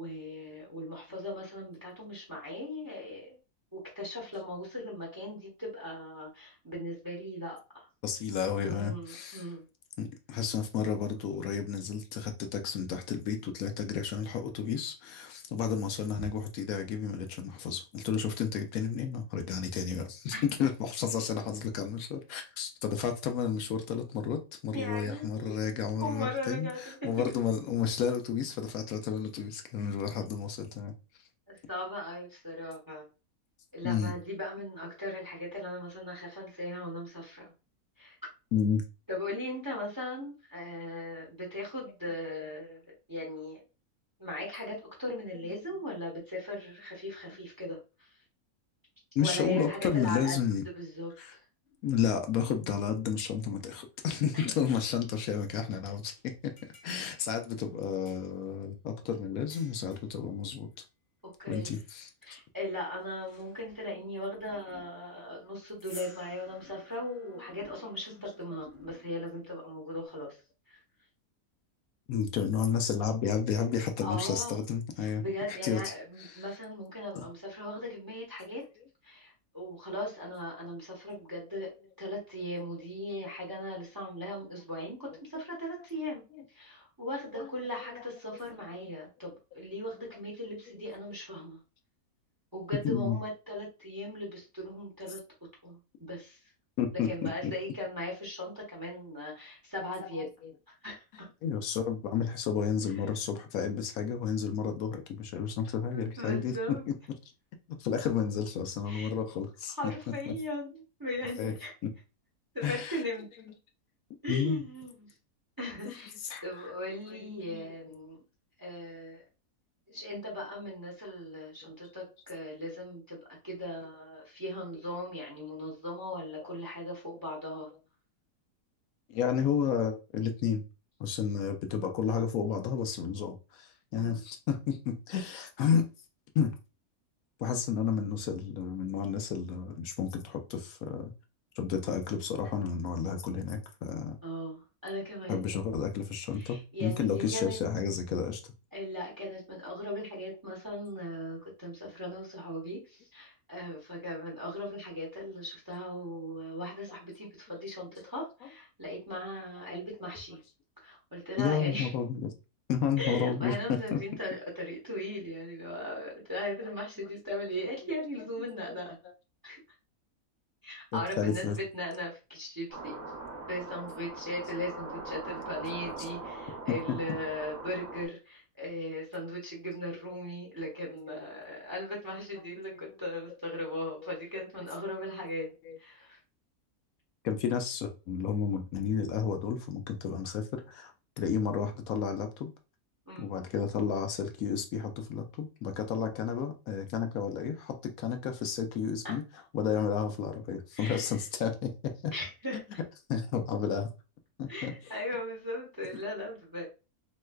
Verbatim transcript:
و والمحفظة مثلًا بتاعته مش معاه، واكتشف لمّا وصل المكان دي بتبقى بالنسبة لي لأ. أصيلة أوي آه. إمم، إمم. حاسس إن أنا في مرة برضو قريب نزلت خدت تاكسي من تحت البيت وطلعت أجري عشان ألحق أتوبيس. وبعد ما وصلنا هناك بحط إيدي على جيبي ما لقيتش المحفظة، قلت له شفت أنت جبتني منين؟ راح رجعني تاني بقى جيب المحفظة عشان أحافظ لك على المشوار. فدفعت تمن المشوار تلات مرات، مرة رايح يعني مرة راجع مرة رايح ومرّة تاني، رجعت وبرضه ما ومش لاقي الأتوبيس فدفعت بقى تمن الأتوبيس كمان لحد ما وصلت يعني. صعبة أوي بصراحة. لأ، ما أمم. دي بقى من أكتر الحاجات اللي أنا مثلًا أخاف أنساها وأنا مسافرة. أمم. طب قُل لي أنت مثلًا آآ بتاخد آه، يعني معاك حاجات أكتر من اللازم والّا بتسافر خفيف، خفيف كده؟ مش والّا هي هقول أكتر الحاجات اللي من على القد اللازم. بالضبط؟ لا باخد على قد ما الشنطة ما تاخد طول ما الشنطة فيها مكان احنا نعمل فيه. ساعات بتبقى أكتر من اللازم وساعات بتبقى مظبوط. أوكي. وانتي؟ آآ لأ، أنا ممكن تلاقيني واخدة نُص الدولاب معايا وأنا مسافرة، وحاجات أصلًا مش هاستخدمها، بس هي لازم تبقى موجودة وخلاص. انت من نوع الناس اللي عبي عبي عبي حتى اللي مش آه، هستخدم، أيوه بجد يعني احتياطي. ع م مثلًا ممكن أبقى مسافرة واخدة كمية حاجات وخلاص، أنا أنا مسافرة بجد تلات أيام، ودي حاجة أنا لسه عاملاها من أسبوعين، كنت مسافرة تلات أيام، واخدة كل حاجة السفر معايا. طب ليه واخدة كمية اللبس دي؟ أنا مش فاهمة. وبجد هُم التلات أيام لبست لهم تلات أطقم بس، لكن بقى تلاقي كان معايا في الشنطة كمان سبعة زيادة. ايوه الصراحة ببقى عامل حسابه هينزل مرة الصبح فيلبس حاجة وهينزل مرة الظهر أكيد مش هيلبس نفس الحاجة الحاجة دي. بالضبط، في الآخر ما ينزلش أصلا أنا مرة وخلاص. حرفيًا بجد أيوة. سافرت نمت. أمم. طب قُل لي آمم، آآ ش أنت بقى من الناس اللي شنطتك لازم تبقى كده فيها نظام، يعني منظمة، والّا كل حاجة فوق بعضها؟ يعني هو الاتنين، بس إن بتبقى كل حاجة فوق بعضها بس بنظام يعني. إمم. بحس إن أنا من الناس ال- من نوع الناس اللي مش ممكن تحط في شنطتها أكل. بصراحة أنا من النوع اللي هاكل هناك آه، أنا فمبحبش كمان. آخد أكل في الشنطة. ممكن يعني لو دي كيس كانت شيبسي أو حاجة زي كده قشطة. لأ، كانت من أغرب الحاجات. مثلًا آه، كنت مسافرة أنا وصحابي، آآ، فكان من أغرب الحاجات اللي شُفتها، وواحدة صاحبتي بتفضّي شنطتها، لقيت معاها علبة محشي. قُلت لها يا يعني نهار أبيض يا نهار ما أبيض. إحنا مسافرين طر طريق طويل، يعني اللي هو قُلت لها: "علبة المحشي دي بتعمل إيه؟" قالت لي: "يعني لزوم النقنقة." أعرف الناس بتخلف. بتنقنق في كيس شيبسي، في ساندوتشات اللي هي ساندوتشات البانيه دي، البرجر، آآ ساندوتش الجبنة الرومي، لكن آه، علبة محشي دي اللي كنت مستغرباها، فدي كانت من أغرب الحاجات. كان في ناس اللي هم مدمنين القهوة دول فممكن تبقى مسافر تلاقيه مرة واحدة طلع اللابتوب إمم. وبعد كده طلع سلك يو اس بي حطه في اللابتوب وبعد كده طلع كنبة آه، كنكة ولا ايه حط الكنكة في السلك يو اس بي وبدأ يعمل قهوة في العربية بس مستني عامل قهوة. أيوه بالضبط. لا، لا، ب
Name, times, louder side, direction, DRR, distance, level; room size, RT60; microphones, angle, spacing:
voice 1, 0.0-3.4 3.7-7.9 8.6-9.6 20.3-20.4 24.7-25.6 26.0-27.3 31.5-33.1 33.7-37.5 38.0-38.2 39.1-42.8 43.1-43.6 44.2-48.1 49.2-50.4 50.7-51.4 54.3-54.5 61.2-61.8 62.2-70.4 70.7-70.8 74.0-74.6 75.0-78.6 79.0-86.2 86.5-91.6 92.5-95.2 95.6-96.4 97.0-100.3 100.7-101.3 105.9-106.8 108.9-109.1 109.7-111.7 112.5-113.3 114.2-115.1 115.6-116.1 116.4-118.2 118.6-119.2 119.9-123.2 123.4-127.7 133.9-134.2 144.2-145.5 146.3-147.6 148.7-160.4 160.8-161.9 163.0-169.0 169.4-169.6 170.6-173.0 173.5-185.5 185.8-186.2 193.1-193.3 199.0-199.2 200.7-201.2 202.1-202.8 204.5-206.6, left 1 dB, 20° right, -2 dB, 0.7 m, -38 dB
voice 2, 8.0-9.5 10.0-26.7 27.0-30.9 33.8-34.1 38.5-38.8 49.2-50.6 51.2-51.3 51.8-56.5 56.8-60.7 61.5-62.4 72.1-75.8 76.3-76.4 77.2-77.3 87.3-87.5 87.9-88.0 88.5-88.6 92.8-93.2 96.8-97.5 101.4-106.8 107.7-109.9 110.3-110.4 111.4-111.5 111.8-111.9 112.6-113.0 114.3-114.6 115.9-116.0 116.3-116.4 117.3-117.7 129.1-130.6 131.0-135.9 136.3-136.5 137.4-141.1 141.6-144.2 145.3-148.4 161.4-162.3 162.7-164.0 170.9-171.6 174.6-174.7 185.7-185.8 187.2-192.5 193.2-199.2 199.5-202.1 203.1-203.9 204.4-204.7, left 7 dB, 75° left, 6 dB, 1.0 m, -32 dB
sound 1, 51.6-51.9 52.3-53.6 54.1-54.5 54.8-54.9 56.1-57.2 57.6-58.0 58.2-58.6 59.1-59.3 59.6-59.7 59.9-60.3 60.5-60.6 61.4-62.0 63.0-63.8 64.2-65.3 66.2-69.5 69.9-70.1, left 4 dB, 60° left, 1.3 m, -59 dB
sound 2, 56.5-58.5 59.5-60.2 65.7-69.3, left 3 dB, 45° left, 1.0 m, -54 dB
sound 3, 172.7-178.1, right 3 dB, 70° right, 1.1 m, -41 dB
3.2 x 3.0 x 2.2 m, 0.30 s
omnidirectional pair, 1.5 m